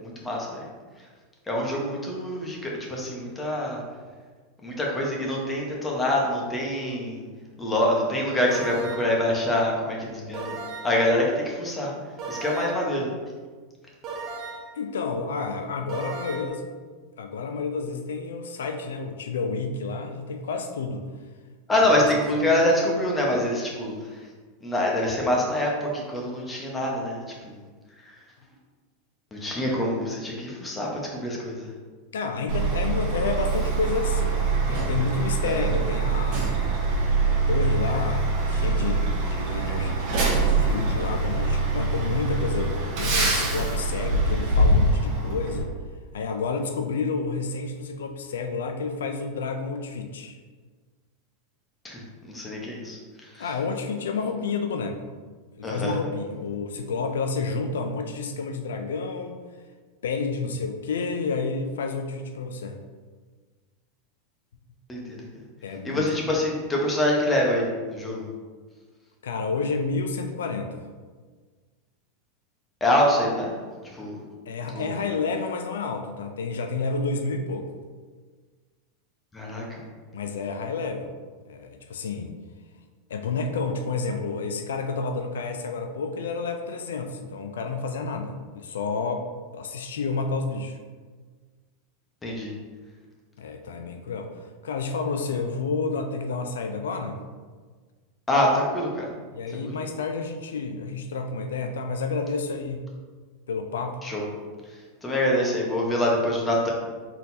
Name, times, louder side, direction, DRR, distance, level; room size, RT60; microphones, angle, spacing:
voice 1, 0.0-0.6 1.5-3.8 4.6-7.2 7.6-10.6 10.8-11.9 12.3-13.1 21.7-23.9 24.6-27.2 27.4-27.5 29.3-31.7 35.4-35.7 51.8-52.0 52.3-53.0 53.3-53.5 55.6-55.9 64.9-65.2 65.8-68.2 72.8-73.5 73.9-74.2 74.7-74.9 79.3-79.8 92.2-92.5 98.3-99.1 99.7-99.8 104.0-104.2 105.0-106.7, left 1 dB, 15° left, -2 dB, 1.0 m, -25 dB
sound 1, 8.5-9.2 10.3-11.1 12.2-12.9 14.0-14.8 15.9-16.5, right 3 dB, 40° right, 0.9 m, -36 dB
voice 2, 14.7-16.6 17.2-21.1 22.3-22.4 32.1-36.4 37.3-45.7 46.1-50.4 53.4-55.1 55.6-59.4 60.0-62.8 65.6-66.1 69.2-70.8 74.5-77.7 80.1-81.2 81.4-82.3 83.1-89.3 89.5-90.8 93.4-97.2 99.3-102.8 103.5-104.0, left 4 dB, 90° left, 5 dB, 0.3 m, -30 dB
Truck, 32.5-45.6, right 3 dB, 55° right, 1.2 m, -24 dB
4.0 x 4.0 x 2.7 m, 1.5 s
hypercardioid pair, 120°, 0 cm